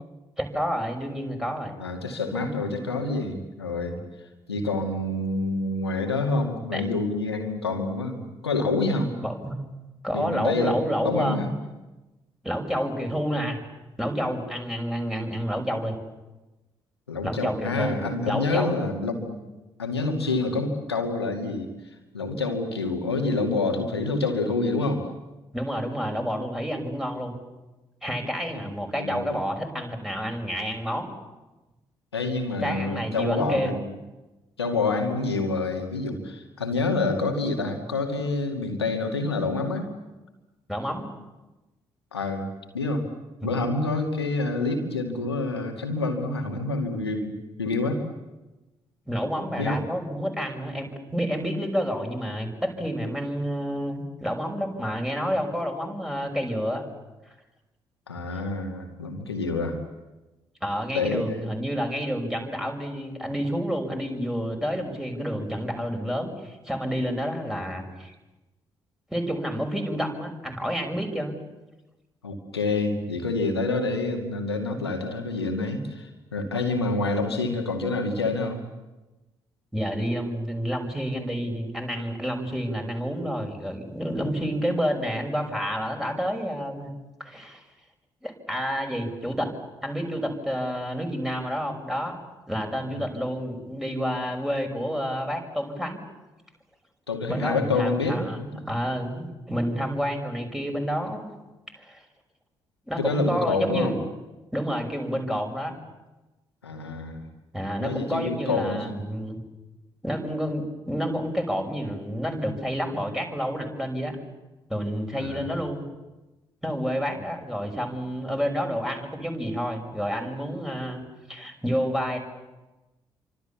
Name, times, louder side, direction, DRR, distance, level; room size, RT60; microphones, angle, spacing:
voice 1, 0.4-1.8 6.7-6.8 9.2-9.5 10.0-11.5 12.4-13.6 14.0-16.0 17.2-18.8 25.5-27.3 28.0-31.1 32.6-33.7 40.7-41.1 43.4-43.5 49.1-56.8 60.6-68.1 69.1-71.3 79.7-86.9 87.2-87.6 88.2-89.5 89.8-92.2 92.5-96.0 97.3-101.3 101.7-102.0 102.9-104.0 104.5-105.7 107.5-109.4 110.0-114.2 114.7-115.8 116.6-121.0 121.3-122.2, equal, 5° right, 3 dB, 6.0 m, -29 dB
voice 2, 1.8-4.0 4.5-9.1 10.1-10.8 11.0-11.5 17.1-19.4 19.8-21.7 22.1-25.0 29.0-29.4 32.1-33.9 34.6-39.9 42.1-42.5 42.7-43.0 43.4-47.3 47.6-48.0 49.6-49.8 58.1-59.8 60.9-61.5 72.2-78.6 92.9-93.0 97.1-98.5 103.0-104.0 106.6-107.2 107.8-109.0 115.2-115.6, left 3 dB, 85° left, 4 dB, 2.2 m, -27 dB
28.5 x 25.0 x 7.2 m, 1.1 s
figure-of-eight pair, 40°, 13 cm